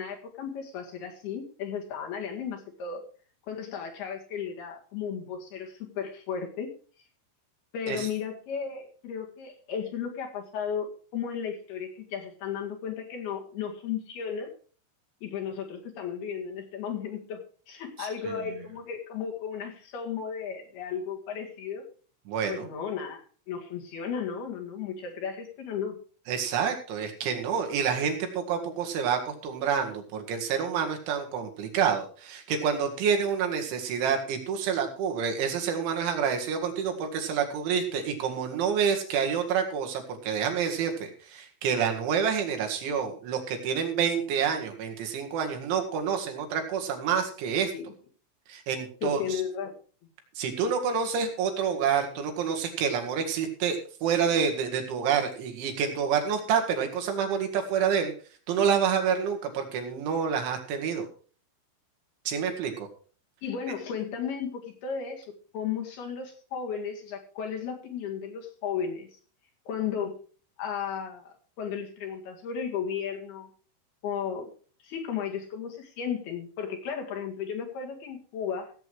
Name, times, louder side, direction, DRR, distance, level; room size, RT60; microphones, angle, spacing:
voice 1, 0.0-3.0 3.5-6.7 7.7-10.9 11.1-14.5 15.2-21.9 22.5-26.0 47.7-47.9 49.0-49.7 63.4-65.3 65.5-69.1 69.7-70.2 70.6-73.5 74.0-74.5 74.8-78.7, left 7 dB, 60° left, 2 dB, 3.7 m, -34 dB
voice 2, 18.0-18.4 22.3-22.7 26.3-47.7 48.5-49.4 50.4-58.1 58.5-61.1 62.3-62.9, right 7 dB, 80° right, 4 dB, 4.4 m, -28 dB
16.5 x 8.1 x 4.8 m, 0.41 s
omnidirectional pair, 5.4 m